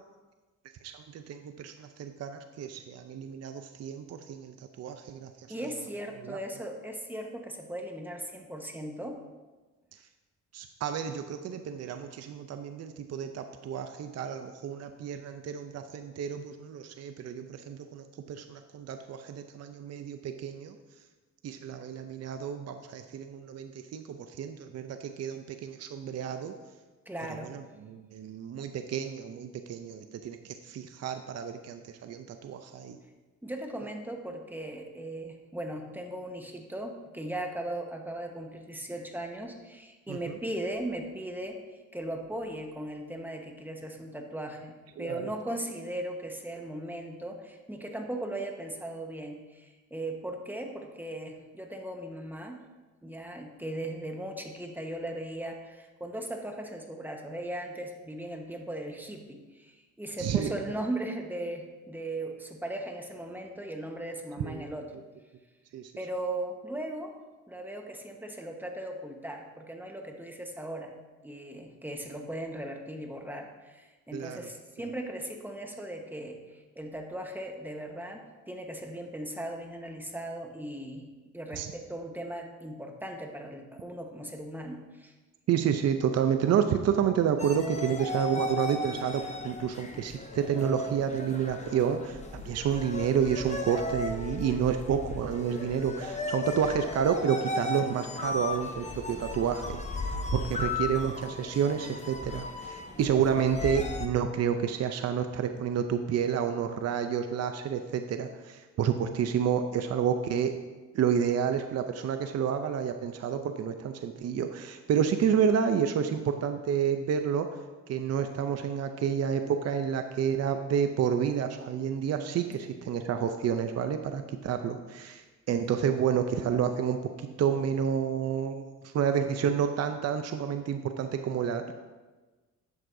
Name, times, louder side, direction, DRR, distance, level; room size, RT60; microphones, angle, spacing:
voice 1, 0.8-5.5 6.2-6.4 10.5-20.8 21.4-26.5 27.3-33.0 40.1-40.4 45.0-45.3 60.2-60.5 64.4-64.6 65.7-65.9 74.1-74.5 81.5-81.7 85.5-110.5 110.9-117.5 117.9-131.7, right 8 dB, 55° right, 7 dB, 0.6 m, -30 dB
voice 2, 5.5-9.2 27.0-27.5 33.4-52.6 53.0-65.0 66.0-67.1 67.5-70.9 71.2-81.1 81.3-85.1, right 1 dB, 5° right, 2 dB, 1.2 m, -38 dB
sound 1, 87.4-104.1, left 3 dB, 25° left, 0.9 m, -36 dB
11.0 x 7.6 x 2.7 m, 1.3 s
cardioid pair, 90°, 30 cm